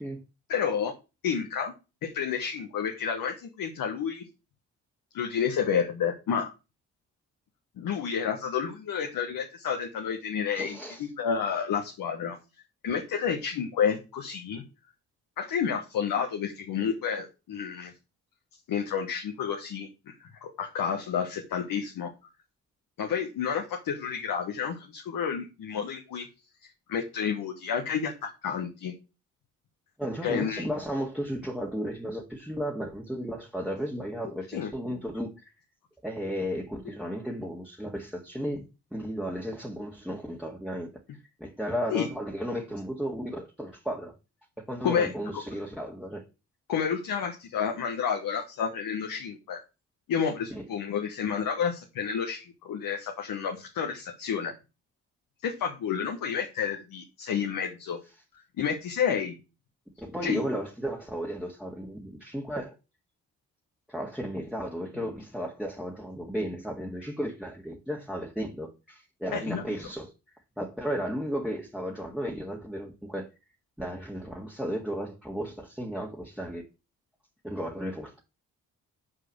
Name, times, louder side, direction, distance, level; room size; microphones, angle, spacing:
voice 1, 0.5-0.9 1.2-1.7 2.0-4.2 5.1-6.5 7.8-12.4 12.8-14.6 15.4-17.9 18.7-19.9 20.4-22.1 23.0-26.3 26.9-28.9 30.2-30.7 34.5-34.7 41.9-42.1 44.8-45.1 46.7-49.6 50.1-54.5 55.4-58.0 58.6-59.4 60.2-60.4 69.3-69.6, left 7 dB, 70° left, 1.2 m, -30 dB
voice 2, 10.5-11.0 30.0-35.5 36.0-40.9 41.4-44.2 44.7-46.2 50.5-50.6 60.0-62.7 63.9-70.1 70.6-73.3 73.8-76.7 77.4-78.2, equal, 5° right, 1.8 m, -34 dB
5.8 x 4.8 x 6.5 m
supercardioid pair, 45°, 35 cm